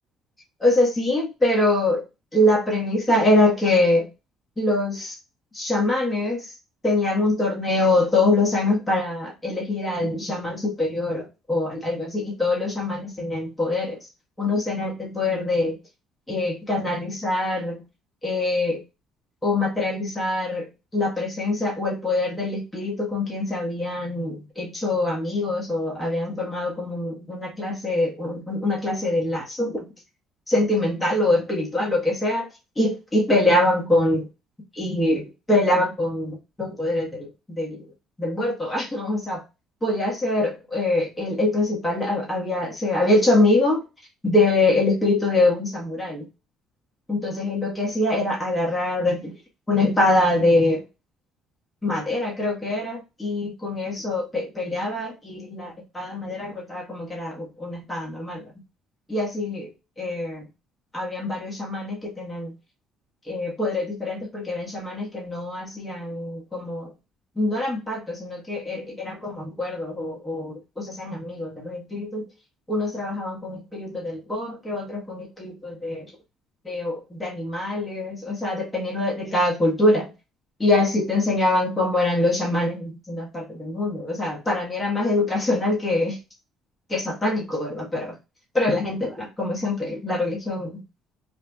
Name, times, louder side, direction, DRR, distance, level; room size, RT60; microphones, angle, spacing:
voice 1, 0.6-2.0 2.3-4.1 4.6-5.2 5.5-6.5 6.8-14.0 14.4-15.8 16.3-17.8 18.2-18.8 19.4-29.8 30.5-32.5 32.8-34.3 34.7-37.8 38.2-39.4 39.8-43.8 44.2-46.3 47.1-49.3 49.7-50.8 51.8-58.5 59.1-59.7 60.0-60.5 60.9-62.5 63.2-66.9 67.4-72.3 72.7-76.1 76.6-80.1 80.6-86.2 86.9-88.1 88.5-90.8, left 2 dB, 20° left, -3 dB, 1.2 m, -24 dB
2.8 x 2.4 x 2.3 m, 0.28 s
supercardioid pair, 65°, 0 cm